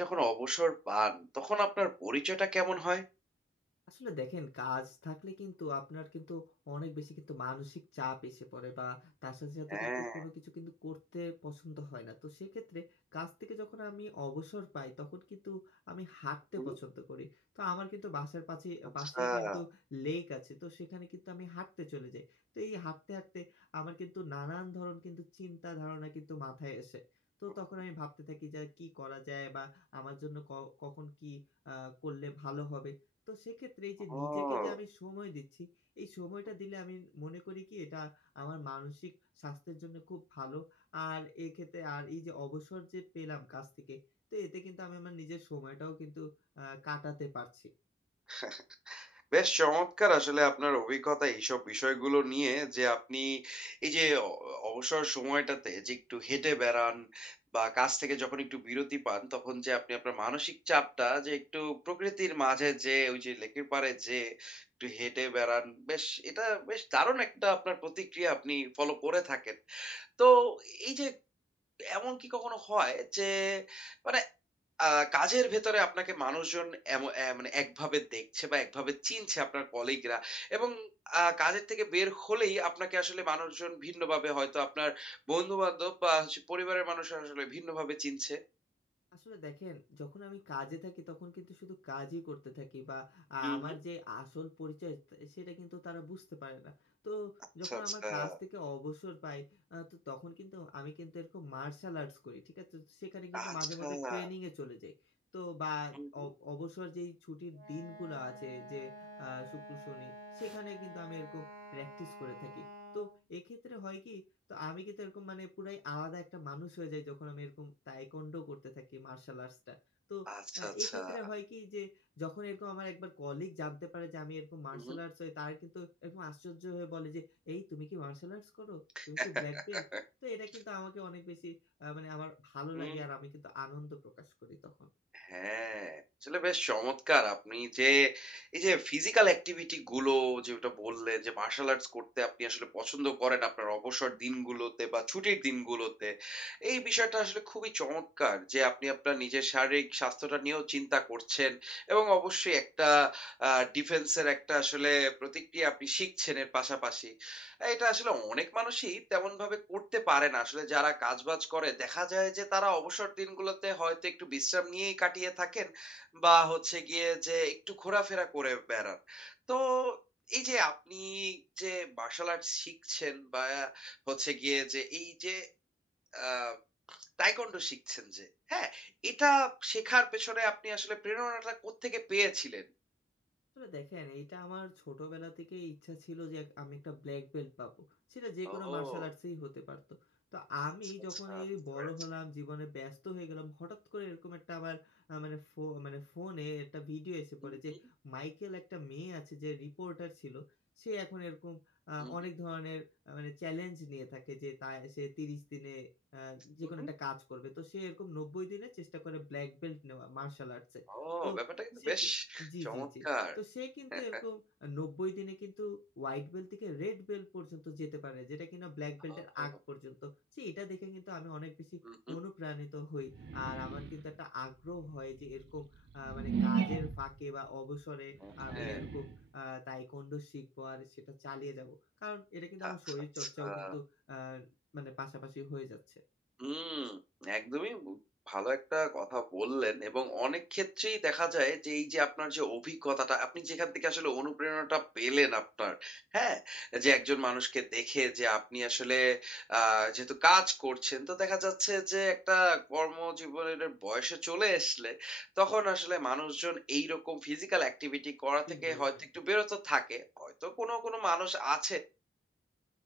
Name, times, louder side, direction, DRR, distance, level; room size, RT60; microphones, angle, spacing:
voice 1, 0.0-3.0 9.7-10.2 16.6-16.7 19.2-19.6 34.1-34.8 48.3-71.1 71.8-74.2 74.8-88.4 93.4-93.7 97.7-98.4 103.3-103.5 103.8-104.3 106.0-106.1 120.3-121.2 124.7-125.0 129.0-129.3 129.9-130.0 132.8-133.0 135.1-170.0 170.3-175.5 176.1-176.6 176.9-182.6 188.5-189.1 191.3-191.4 191.8-191.9 202.0-202.1 206.8-206.9 210.9-213.4 213.9-214.0 221.8-222.2 228.2-228.8 232.6-232.7 233.2-233.7 236.4-238.0 238.3-261.8, right 1 dB, 5° right, 7 dB, 0.5 m, -33 dB
voice 2, 3.9-12.8 13.1-27.0 27.4-31.4 31.7-32.9 33.3-35.7 36.0-44.0 44.3-47.7 89.1-96.7 97.0-104.9 105.3-108.9 109.2-111.4 111.7-112.6 112.9-114.2 114.5-119.8 120.1-120.3 120.6-121.9 122.2-128.8 129.1-129.8 130.2-131.5 131.8-134.7 183.6-187.7 188.1-189.8 190.3-200.4 200.8-201.6 201.9-210.8 211.2-211.4 211.7-211.9 212.4-213.1 213.4-221.8 222.1-231.8 232.0-234.5 234.7-235.8 258.5-258.8, left 3 dB, 80° left, 4 dB, 0.5 m, -43 dB
Wind instrument woodwind instrument, 107.5-113.2, right 1 dB, 50° right, 1.0 m, -50 dB
sound 1, 223.1-224.2 224.8-227.2 228.1-229.2, right 6 dB, 65° right, 0.3 m, -37 dB
4.1 x 3.0 x 3.5 m, 0.27 s
head